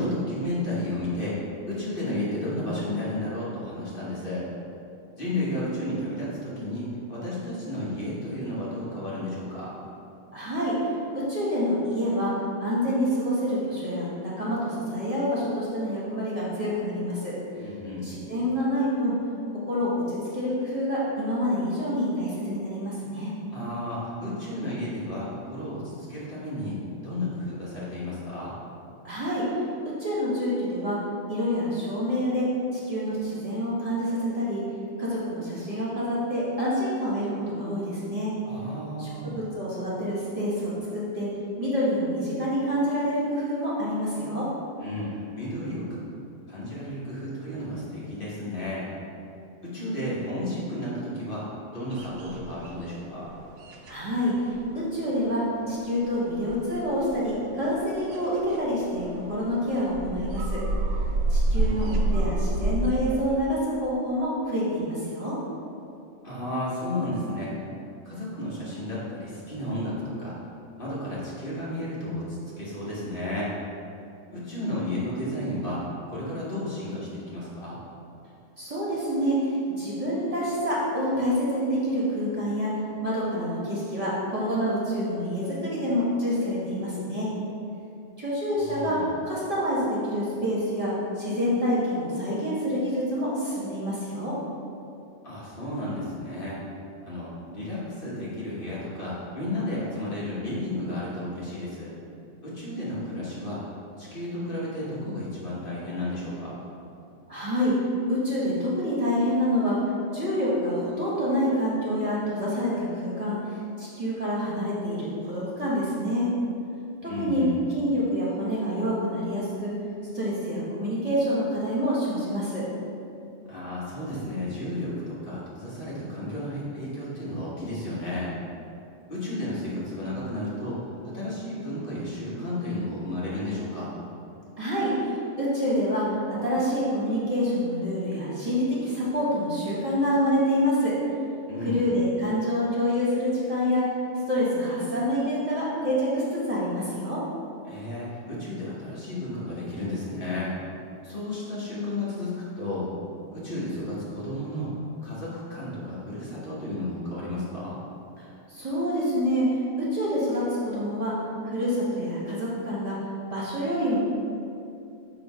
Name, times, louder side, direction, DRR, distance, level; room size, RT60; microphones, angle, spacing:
voice 1, 0.0-1.4 1.7-4.5 5.2-9.7 17.5-18.1 23.5-28.5 38.4-39.4 44.8-45.9 46.5-48.8 49.6-51.4 51.7-53.3 61.5-62.3 66.2-67.6 68.0-70.3 70.8-73.5 74.3-75.8 76.1-77.8 88.5-89.1 95.2-96.6 97.0-101.9 102.4-103.6 104.0-106.5 117.0-117.6 123.5-128.3 129.1-130.8 131.0-133.9 141.5-141.8 147.6-150.5 151.0-152.9 153.3-154.7 155.0-157.8, left 1 dB, 45° left, -8 dB, 1.6 m, -32 dB
voice 2, 10.3-10.7 11.1-12.3 12.6-17.3 18.0-19.1 19.6-23.3 29.0-29.4 30.0-31.0 31.3-32.4 32.9-34.6 35.0-38.3 39.0-41.3 41.6-44.5 53.9-54.3 54.7-60.6 61.3-65.4 78.6-82.7 83.0-87.3 88.2-89.0 89.2-94.3 107.3-107.7 108.1-109.8 110.1-116.3 117.0-117.4 117.7-119.7 120.1-122.6 134.6-140.9 141.6-143.8 144.3-147.2 158.5-161.1 161.4-163.0 163.3-164.0, equal, 30° right, -8 dB, 1.3 m, -27 dB
sound 1, 51.9-53.1 53.3-63.4, right 2 dB, 75° right, 1.0 m, -29 dB
6.8 x 3.0 x 5.4 m, 2.6 s
omnidirectional pair, 1.3 m